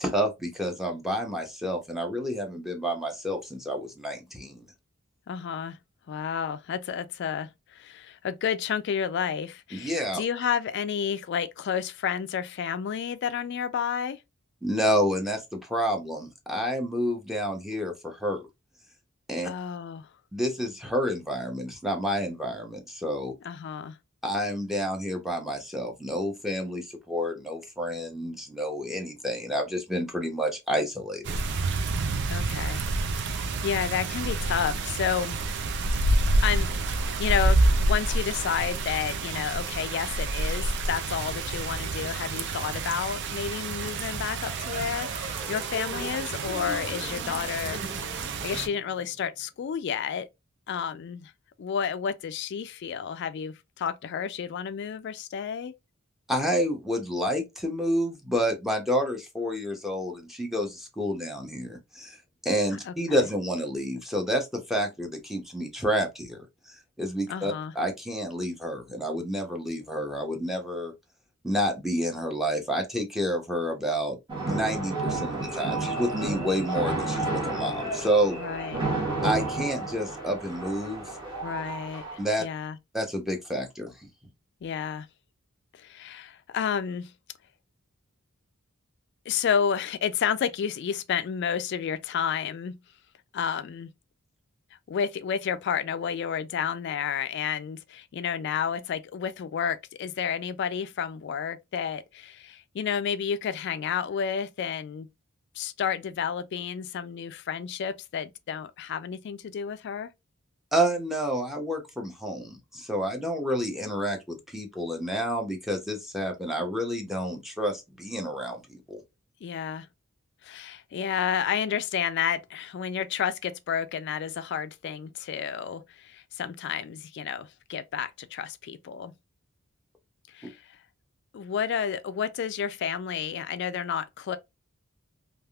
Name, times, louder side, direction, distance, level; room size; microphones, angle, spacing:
voice 1, 0.0-4.7 9.7-10.2 14.6-18.5 19.3-19.5 20.3-23.3 24.2-31.4 56.3-62.2 62.4-66.4 66.7-70.9 71.4-78.4 79.2-81.1 82.2-82.4 82.9-83.9 110.7-119.0, equal, ahead, 0.6 m, -29 dB
voice 2, 5.3-5.8 6.1-14.2 19.4-20.1 23.4-24.0 32.3-35.4 36.4-47.8 48.4-50.3 50.7-51.3 51.6-55.7 62.9-63.0 67.3-67.7 78.4-78.9 81.4-82.8 84.6-85.1 85.7-87.1 89.3-92.8 93.3-93.9 94.9-105.1 105.5-110.1 119.4-119.9 120.4-129.1 130.3-130.8 131.3-134.4, left 7 dB, 55° left, 0.3 m, -31 dB
sound 1, 31.2-48.7, right 2 dB, 55° right, 0.4 m, -28 dB
sound 2, 44.1-49.4, right 1 dB, 70° right, 1.1 m, -40 dB
sound 3, 74.3-82.3, right 2 dB, 25° right, 1.2 m, -31 dB
3.4 x 2.4 x 2.3 m
head